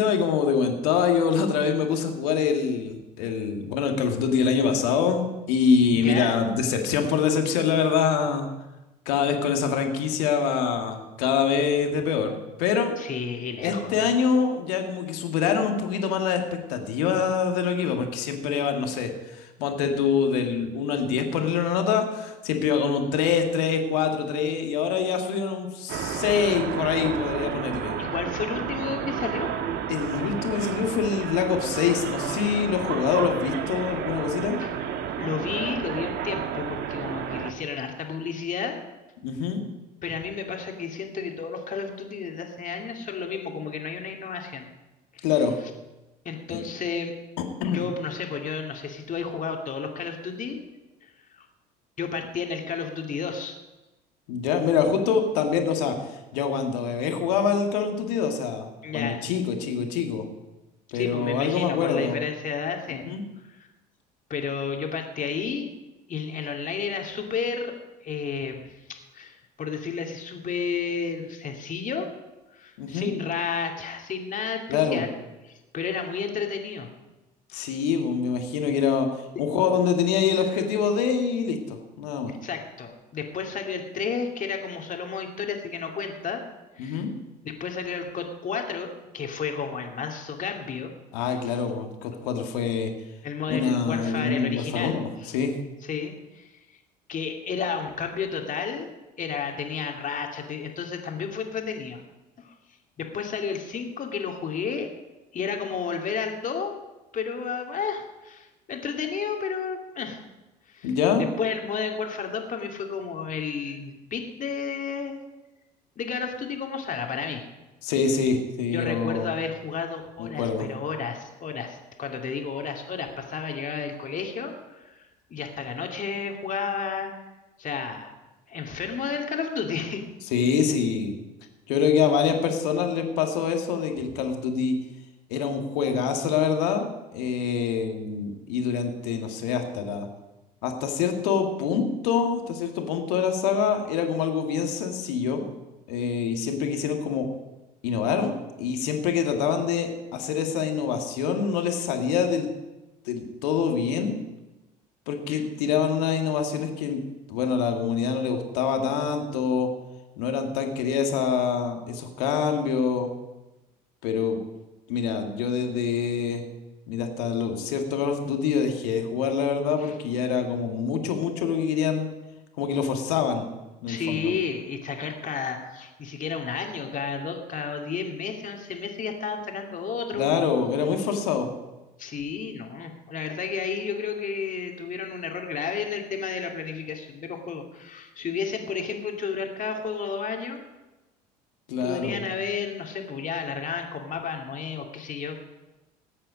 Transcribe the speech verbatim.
Y como te comentaba, yo la otra vez me puse a jugar el, el, bueno, el Call of Duty el año pasado y ¿Ya? mira, decepción por decepción, la verdad, cada vez con esa franquicia va cada vez de peor. Pero Sí, lejos. este año ya como que superaron un poquito más las expectativas de lo que iba, porque siempre van, no sé, ponte tú del uno al diez ponerle una nota, siempre iba con un tres tres cuatro tres y ahora ya subieron un seis por ahí, podría ponerle. ¿Y cuál fue el último que salió? El último que salió fue el Black Ops seis. No sé si lo has jugado, lo has visto, alguna cosita. Lo vi, lo vi un tiempo porque como que le hicieron harta publicidad, Ujú. pero a mí me pasa que siento que todos los Call of Duty desde hace años son lo mismo, como que no hay una innovación. Claro. Entonces, yo no sé, pues yo no sé si tú has jugado todos los Call of Duty. Yo partí en el Call of Duty dos. Ya, mira, justo también, o sea, yo cuando bebé jugaba al Call of Duty, o sea, cuando Ya. chico, chico, chico. Sí, pues me Pero algo me imagino por la acuerdo. diferencia de edad, sí. Ujú. Pero yo partí ahí y el online era súper, eh, por decirlo así, súper sencillo, sin Ujú. rachas, sin nada Claro. especial, pero era muy entretenido. Sí, pues me imagino que era un juego donde tenía ahí el objetivo de y listo, nada más. Exacto. Después salió el tres, que era como solo modo historia, así que no cuenta. Ujú. Después salió el C O D cuatro, que fue como el manso cambio. Ah, claro, C O D cuatro fue El Modern una, Warfare, el un Warfare original, uno, sí. sí, que era un cambio total, era, tenía rachas, te- entonces también fue entretenido. Después salió el cinco, que lo jugué y era como volver al dos, pero eh, entretenido, pero eh. ¿Ya? Después el Modern Warfare dos para mí fue como el pick de, de Call of Duty como saga, para mí. Sí, sí, sí, Yo recuerdo yo haber jugado me horas, pero acuerdo. horas, horas. Cuando te digo horas, horas, pasaba, llegaba del colegio y hasta la noche jugaba, o sea, enfermo del Call of Duty. Sí, sí. Yo creo que a varias personas les pasó eso de que el Call of Duty era un juegazo, la verdad. eh, y durante, no sé, hasta la, hasta cierto punto, hasta cierto punto de la saga, era como algo bien sencillo. eh, y siempre quisieron como innovar. Y siempre que trataban de hacer esa innovación, no les salía del, del todo bien. Porque tiraban unas innovaciones que, bueno, a la comunidad no le gustaba tanto, no eran tan queridas esa- esos cambios, pero mira, yo desde, mira, hasta lo cierto Call of Duty yo dejé de jugar, la verdad, porque ya era como mucho, mucho lo que querían, como que lo forzaban, en el fondo. Sí, y sacar cada, ni siquiera un año, cada dos, cada diez meses, once meses ya estaban sacando otro. Claro, era muy forzado. Sí, no. La verdad que ahí yo creo que tuvieron un error grave en el tema de la planificación de los juegos. Si hubiesen, por ejemplo, hecho durar cada juego dos años, podrían Claro. haber, no sé, pues ya alargaban con mapas nuevos, qué sé yo.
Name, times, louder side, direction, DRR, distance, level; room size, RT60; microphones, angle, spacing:
voice 1, 0.0-8.5 9.1-12.9 13.6-27.9 29.9-34.6 39.2-39.6 45.2-45.6 46.5-46.6 47.6-47.9 54.3-58.7 58.9-60.3 60.9-62.2 62.9-63.2 72.8-73.1 74.7-75.1 77.5-79.1 79.4-82.3 86.8-87.1 91.1-92.9 93.5-95.6 110.8-111.2 117.8-119.3 120.2-120.7 130.3-131.2 131.7-134.8 135.3-136.8 137.1-140.1 140.6-145.5 145.9-147.3 147.8-152.5 153.1-154.2 155.1-157.0 157.3-159.7 160.2-163.1 164.0-164.4 164.9-166.4 166.9-172.1 172.6-173.5 173.8-174.3 180.1-181.5 191.7-192.2, left 7 dB, 70° left, 4 dB, 1.9 m, -25 dB
voice 2, 5.9-6.4 13.0-14.1 28.0-29.5 34.6-34.7 35.2-38.8 40.0-44.6 45.1-45.3 46.2-47.1 47.6-50.6 51.0-51.1 51.4-51.5 52.0-53.6 58.8-59.2 60.9-63.0 63.6-63.7 64.3-65.7 66.1-67.7 68.0-68.8 69.1-72.1 72.5-75.1 75.7-76.9 77.5-77.7 82.4-86.4 86.8-87.0 87.4-90.9 91.4-91.6 93.2-95.3 95.9-96.5 97.1-98.9 99.2-102.0 102.4-102.5 103.0-104.9 105.3-106.8 107.1-110.2 110.7-110.9 111.4-115.2 116.0-117.5 118.7-125.0 125.3-127.1 127.6-128.1 128.5-130.0 155.3-155.5 169.8-169.9 173.9-180.4 182.0-190.6 191.8-195.4, left 6 dB, 40° left, 3 dB, 2.4 m, -32 dB
sound 1, 25.9-37.5, right 8 dB, 50° right, 1.3 m, -31 dB
19.5 x 8.8 x 5.2 m, 1.0 s
figure-of-eight pair, 65°, 21 cm